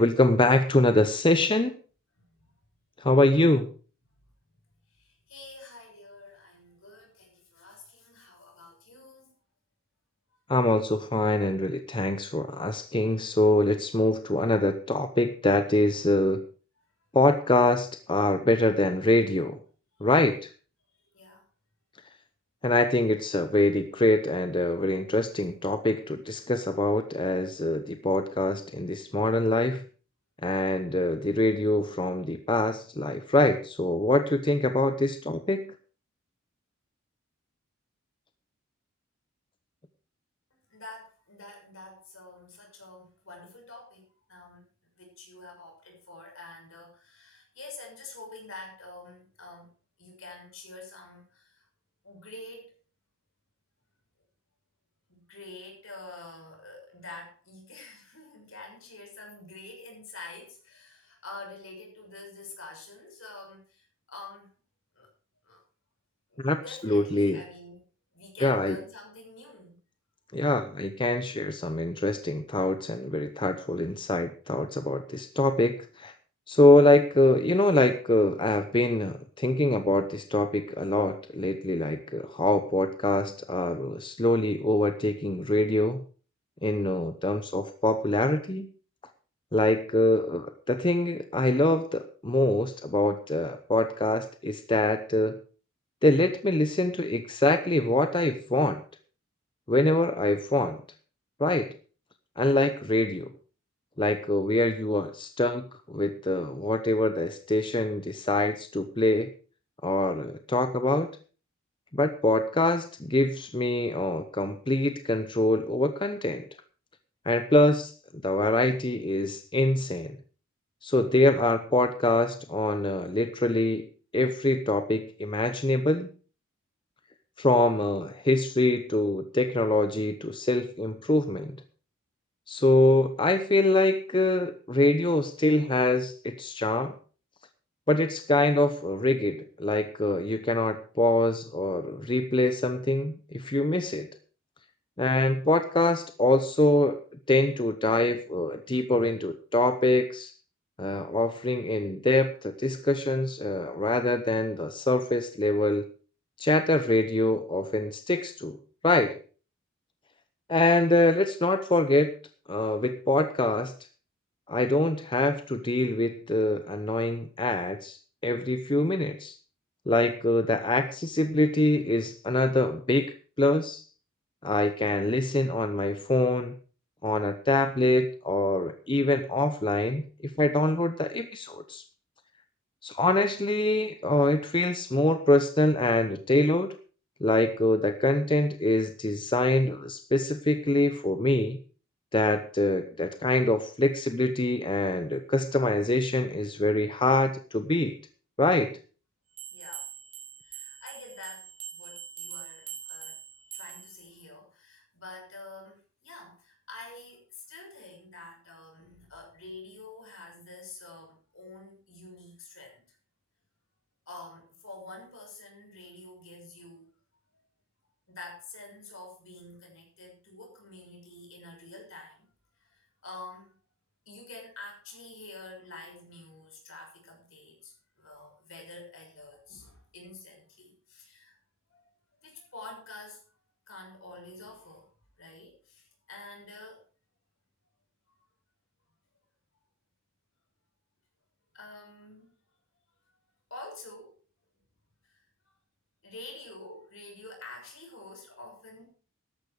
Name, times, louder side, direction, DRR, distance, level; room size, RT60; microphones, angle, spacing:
voice 1, 0.0-1.7 3.0-3.7 10.5-16.4 17.1-19.6 20.0-20.5 22.6-29.8 30.4-35.6 66.4-67.4 68.4-68.8 70.3-76.1 76.5-86.0 86.6-88.7 89.5-95.4 96.0-98.8 99.7-100.8 101.4-101.7 102.4-103.3 104.0-109.3 109.8-111.1 112.0-116.5 117.3-117.9 118.2-120.2 120.8-123.8 124.1-126.1 127.4-131.6 132.5-136.9 137.9-144.1 145.0-147.0 147.3-150.3 150.8-155.9 156.4-158.6 158.8-159.2 160.5-162.1 162.5-163.7 164.5-168.0 168.2-169.3 169.9-173.8 174.4-176.5 177.0-181.8 182.8-186.7 187.2-191.6 192.1-198.0 198.4-198.7, left 2 dB, 25° left, 9 dB, 0.8 m, -24 dB
voice 2, 2.2-2.5 4.9-9.3 20.0-20.1 21.1-21.4 40.5-44.6 45.0-49.7 50.0-51.7 52.0-52.7 55.1-64.5 64.9-65.1 65.4-65.6 66.3-67.9 68.1-69.8 199.5-199.9 200.4-203.2 203.5-212.8 214.1-216.9 217.3-217.4 218.1-222.3 222.6-223.6 224.1-231.4 231.7-231.9 232.2-233.2 233.7-234.9 235.2-236.8 241.5-242.3 243.5-244.1 245.0-245.2 246.0-248.9, left 2 dB, 75° left, 2 dB, 6.6 m, -47 dB
sound 1, 199.4-204.0, right 9 dB, 85° right, 4.6 m, -43 dB
13.5 x 11.5 x 4.9 m, 0.37 s
head